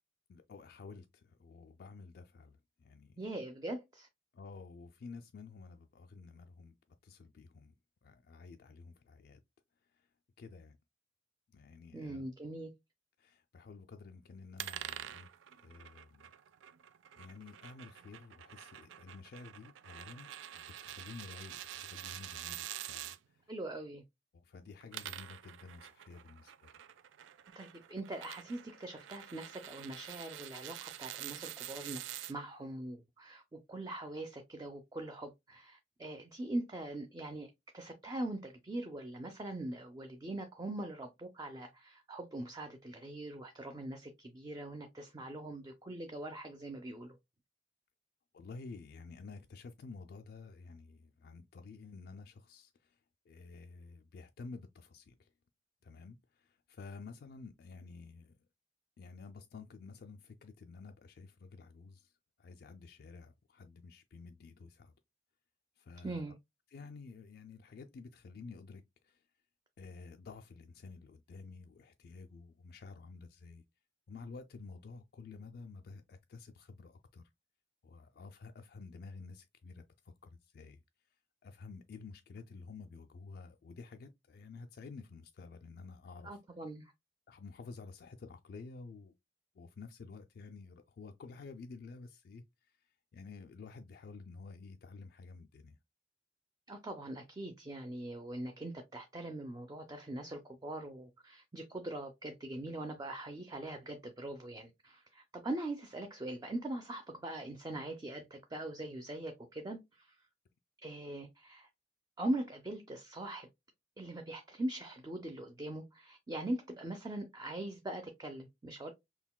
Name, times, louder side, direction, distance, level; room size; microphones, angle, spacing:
voice 1, 0.3-3.2 4.3-6.8 7.0-7.7 8.0-9.4 9.8-10.1 10.4-10.8 11.5-12.3 13.2-15.3 15.6-16.3 17.2-23.5 24.3-26.7 48.3-55.3 55.8-58.4 59.0-64.9 65.8-66.3 66.7-69.2 69.8-73.6 74.1-77.3 77.8-80.8 81.4-86.4 87.3-89.1 89.5-95.8, left 4 dB, 55° left, 0.3 m, -51 dB
voice 2, 3.2-4.1 11.9-12.7 23.5-24.0 27.5-47.2 66.0-66.4 86.2-86.9 96.7-110.2 110.8-111.7 112.2-113.5 114.0-118.9, right 1 dB, 20° right, 0.4 m, -42 dB
sound 1, 14.6-23.2 24.7-32.3, right 12 dB, 90° right, 0.3 m, -47 dB
5.7 x 2.2 x 2.2 m
head